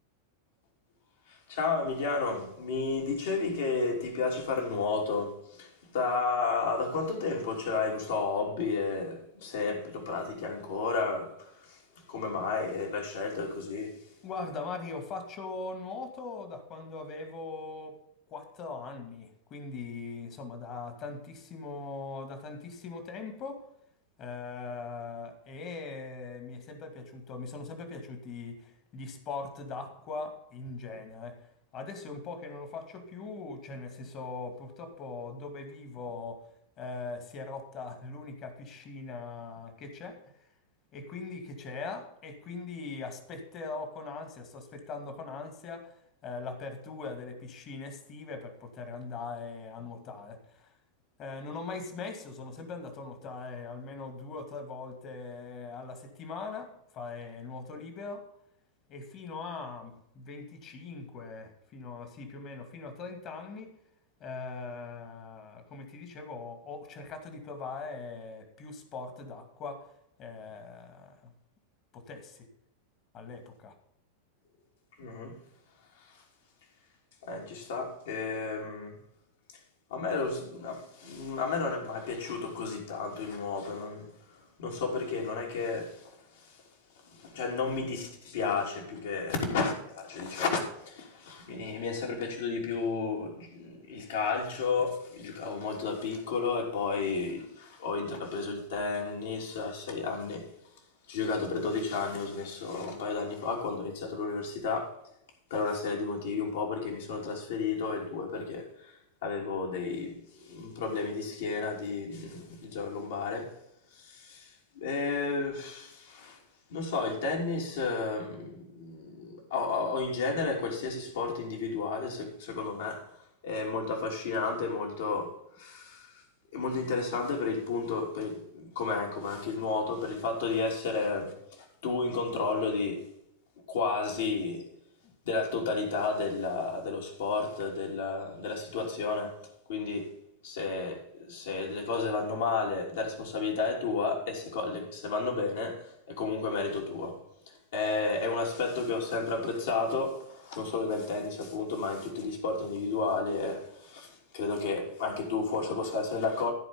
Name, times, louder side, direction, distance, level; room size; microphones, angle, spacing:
voice 1, 1.5-11.8 12.1-14.0 75.0-75.4 77.2-79.0 79.9-84.1 84.6-86.1 87.1-100.5 101.1-104.9 105.5-109.0 109.2-113.5 113.9-116.4 116.7-123.0 123.4-126.1 126.5-133.0 133.7-134.6 135.2-139.4 139.7-140.1 140.4-147.2 147.7-156.5, left 4 dB, 60° left, 3.2 m, -32 dB
voice 2, 14.2-18.0 18.3-23.7 24.2-36.4 36.8-40.5 40.9-50.7 51.2-58.3 58.9-63.8 64.2-69.9 70.2-71.3 71.9-72.5 73.1-73.8 135.0-135.2, left 4 dB, 35° left, 2.4 m, -41 dB
15.5 x 5.1 x 5.3 m
figure-of-eight pair, 90°, 0 cm